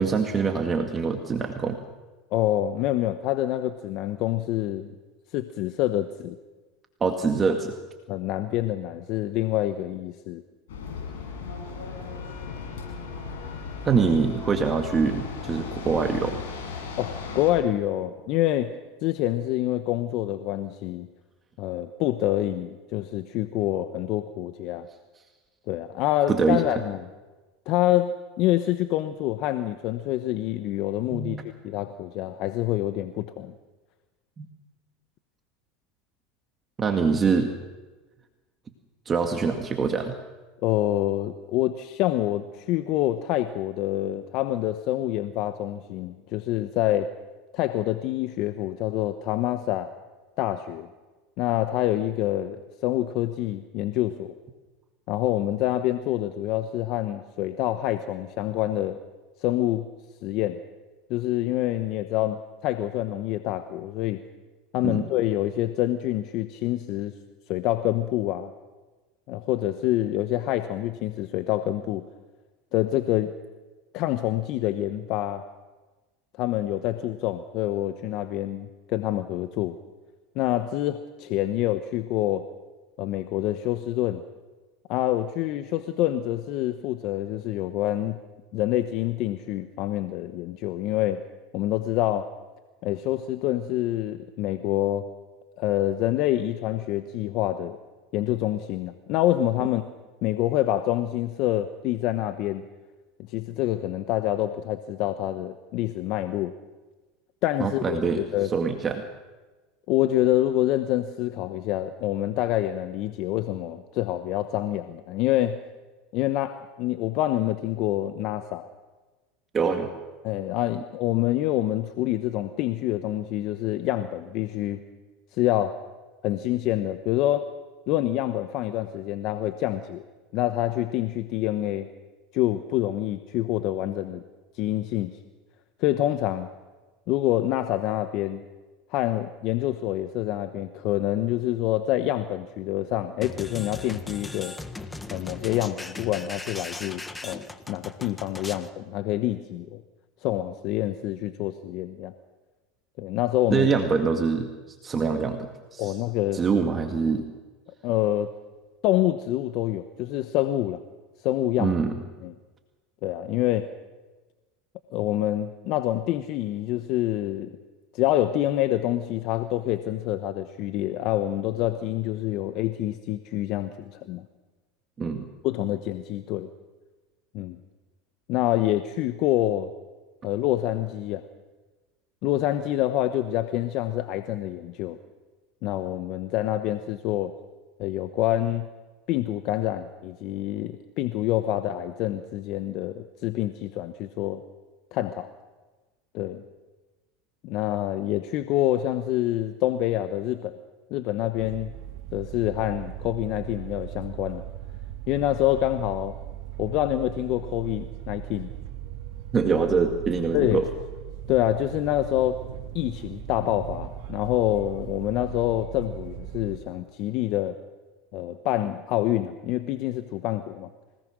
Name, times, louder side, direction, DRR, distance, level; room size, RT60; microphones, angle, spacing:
voice 1, 0.0-1.8 7.0-7.8 13.8-16.4 26.3-26.6 31.1-31.4 34.4-34.5 36.8-37.5 39.1-40.1 64.8-65.1 107.6-108.2 108.5-109.0 119.5-119.9 153.5-154.5 154.8-156.0 156.3-157.3 161.6-162.0 175.0-175.3 209.3-210.7, right 5 dB, 25° right, 4 dB, 2.0 m, -24 dB
voice 2, 2.3-4.9 5.3-6.4 8.1-10.4 17.0-18.7 19.0-21.1 21.6-24.9 25.7-27.0 27.7-31.4 31.6-33.5 40.6-47.1 47.5-49.9 50.4-50.9 51.4-54.3 55.1-59.0 59.4-59.9 60.2-60.6 61.1-64.2 64.7-67.1 67.5-68.5 69.3-72.0 72.7-73.3 73.9-75.4 76.4-79.8 80.3-82.5 83.0-84.2 84.9-88.2 88.5-91.2 91.5-92.3 92.8-95.1 95.6-97.8 98.1-99.8 100.2-102.6 103.3-106.5 107.4-108.5 109.9-115.6 116.1-118.7 120.2-124.8 125.3-125.7 126.2-127.5 127.9-130.0 130.3-131.9 132.3-134.2 134.5-135.1 135.8-136.5 137.1-138.4 138.9-144.6 145.1-149.8 150.2-152.1 153.0-153.7 155.8-156.4 157.8-158.3 158.8-160.8 161.2-161.7 162.2-162.3 163.0-163.7 164.9-167.5 167.9-174.2 175.4-176.5 177.3-177.6 178.3-179.7 180.2-181.2 182.2-185.0 185.6-187.3 187.8-188.7 189.1-194.4 194.9-195.3 196.1-196.4 197.4-200.6 200.9-201.7 202.1-204.4 205.1-206.2 206.6-208.5 210.3-210.6 211.3-212.4 212.7-217.6 218.1-220.7, left 14 dB, 60° left, 9 dB, 1.1 m, -26 dB
sound 1, 10.7-17.5, left 5 dB, 85° left, 7.8 m, -36 dB
sound 2, 143.2-148.7, left 3 dB, 10° left, 1.4 m, -38 dB
Train ambience, 201.3-216.6, right 11 dB, 65° right, 2.4 m, -38 dB
27.0 x 18.0 x 6.4 m, 1.2 s
hypercardioid pair, 100°, 0 cm